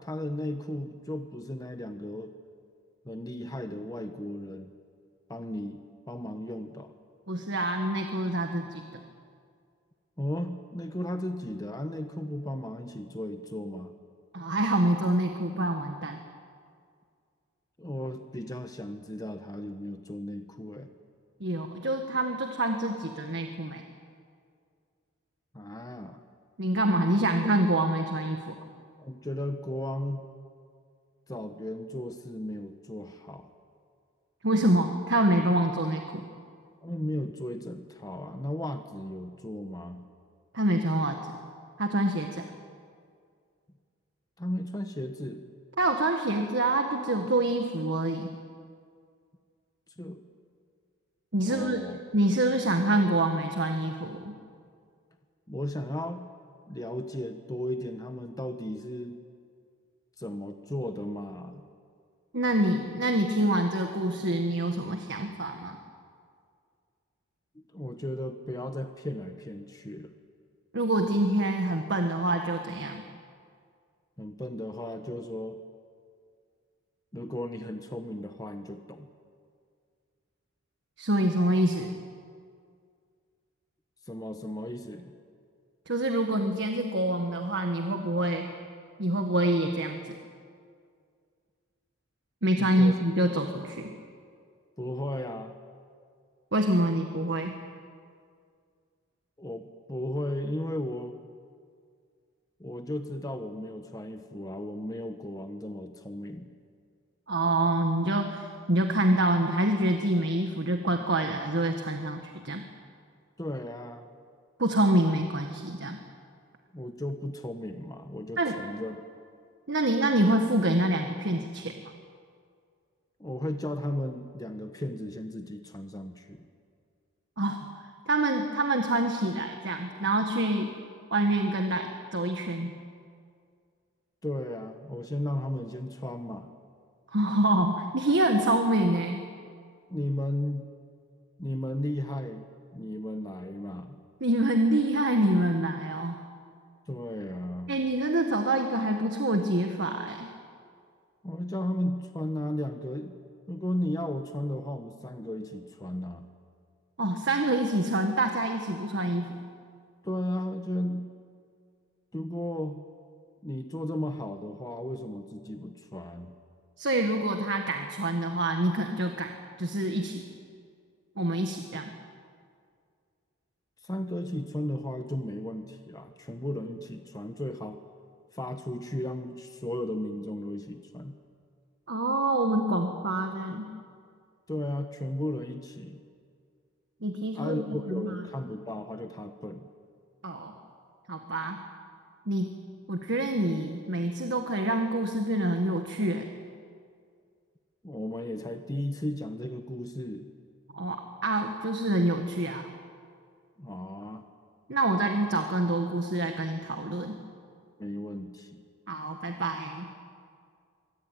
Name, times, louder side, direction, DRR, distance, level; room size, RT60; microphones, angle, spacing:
voice 1, 0.0-2.3 3.0-4.7 5.3-5.8 6.1-6.9 10.2-13.9 17.8-20.9 25.5-26.2 29.0-30.3 31.3-33.5 36.8-40.0 44.4-45.4 50.0-50.2 51.4-52.0 55.5-56.3 56.7-59.2 60.2-61.6 67.5-70.1 74.2-75.6 77.1-79.1 84.1-85.1 92.6-93.0 94.8-95.6 99.4-101.2 102.6-106.5 113.4-114.1 116.7-119.0 123.2-126.5 134.2-136.5 139.9-140.7 141.4-142.4 142.7-143.9 146.9-147.7 151.2-153.2 153.5-156.2 160.0-161.1 162.1-162.8 163.4-166.3 173.8-177.8 178.3-181.2 184.5-186.0 187.3-189.7 197.8-200.3 203.6-204.2 207.8-208.6, left 1 dB, 20° left, 7 dB, 1.1 m, -35 dB
voice 2, 7.3-9.0 14.3-16.2 21.4-23.8 26.6-28.5 34.4-36.2 40.5-41.2 41.8-42.4 45.8-48.3 51.3-51.9 52.1-54.3 62.3-65.8 70.7-73.0 81.0-81.9 85.9-88.5 89.0-90.1 92.4-93.9 96.5-97.5 107.3-112.6 114.6-116.0 118.4-118.6 119.7-121.7 127.4-127.7 128.1-130.7 131.1-132.7 137.1-139.2 144.2-146.2 147.7-150.3 157.0-159.3 166.8-169.3 169.6-170.3 171.2-171.9 181.9-183.7 187.0-188.3 190.2-190.5 191.1-191.6 192.3-192.5 192.9-196.3 200.7-202.7 204.7-207.2 208.9-209.9, right 1 dB, 60° right, 5 dB, 1.7 m, -26 dB
25.0 x 24.0 x 9.2 m, 2.2 s
head